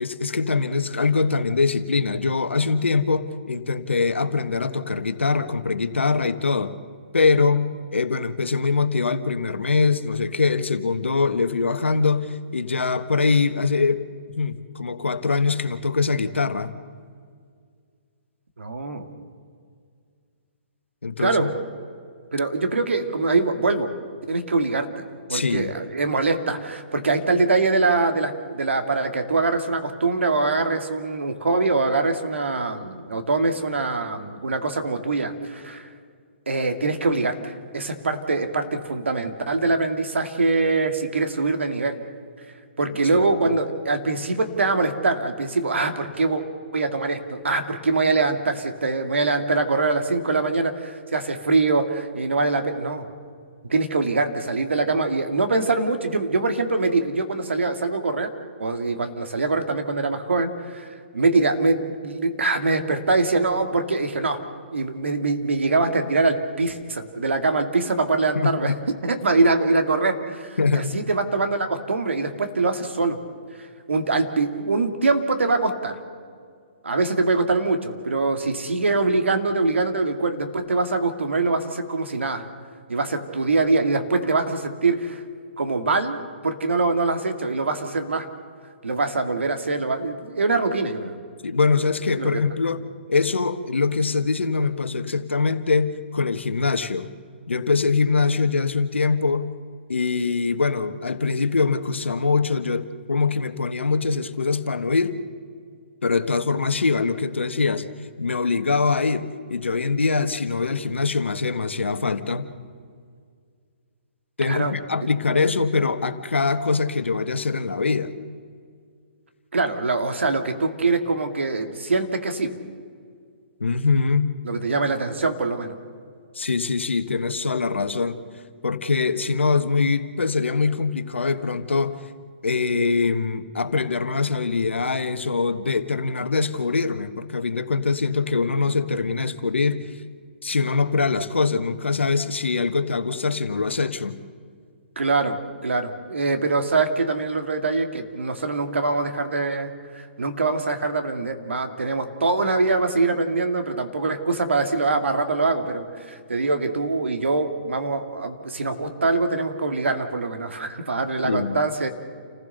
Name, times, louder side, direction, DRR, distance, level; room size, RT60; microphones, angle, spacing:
voice 1, 0.0-6.7 7.1-14.0 14.4-16.7 21.0-21.5 25.3-25.7 43.1-43.3 68.3-68.7 70.6-71.0 91.4-92.8 93.1-97.2 97.5-99.5 99.9-105.2 106.0-107.9 108.2-112.5 114.4-118.1 123.6-124.3 126.3-128.2 128.6-132.0 132.4-139.8 140.4-144.2 161.2-161.6, left 4 dB, 85° left, 10 dB, 1.3 m, -23 dB
voice 2, 18.6-19.1 21.2-21.5 22.3-23.9 24.3-24.9 25.3-35.9 36.5-42.0 42.8-46.4 46.7-53.1 53.7-58.3 58.6-60.9 61.1-64.4 64.7-73.2 73.9-76.0 76.8-82.5 82.9-85.2 85.6-88.3 88.8-91.1 92.2-92.4 114.5-114.7 119.5-122.6 124.4-125.8 145.0-145.4 145.6-161.9, right 3 dB, 80° right, 7 dB, 2.3 m, -23 dB
28.5 x 15.5 x 6.7 m, 2.1 s
hypercardioid pair, 135°, 6 cm